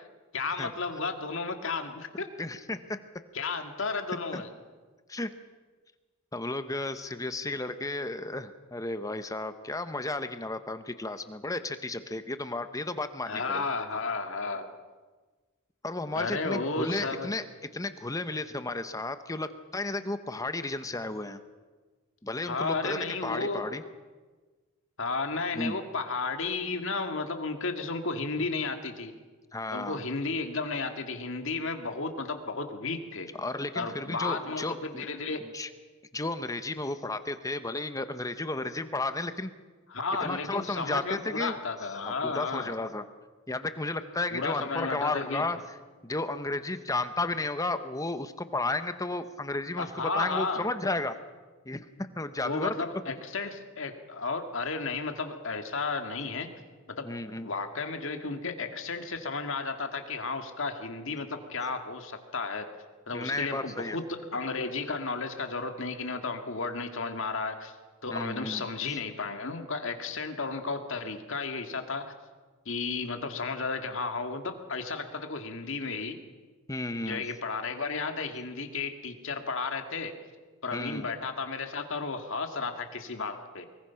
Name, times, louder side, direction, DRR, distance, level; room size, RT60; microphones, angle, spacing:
voice 1, 0.3-2.3 3.3-4.5 13.3-14.7 16.2-17.3 22.4-23.6 25.0-29.1 29.7-33.3 33.7-35.4 39.9-42.7 44.3-45.4 49.8-50.7 52.4-56.5 56.9-57.1 57.4-62.7 63.1-67.7 68.0-72.1 72.7-76.2 77.0-80.1 80.6-83.7, left 4 dB, 60° left, 6 dB, 2.1 m, -33 dB
voice 2, 2.4-3.0 4.3-4.4 5.1-5.4 6.3-13.6 15.8-17.5 17.7-21.4 22.2-23.8 25.5-25.8 29.5-30.0 33.3-35.0 35.5-35.7 36.1-39.5 40.2-41.5 42.0-43.0 43.5-45.6 46.0-51.2 51.6-52.7 57.0-57.5 63.1-64.0 68.1-69.0 76.7-77.2 80.7-81.1, left 2 dB, 15° left, 10 dB, 0.9 m, -33 dB
24.5 x 21.5 x 5.8 m, 1.4 s
head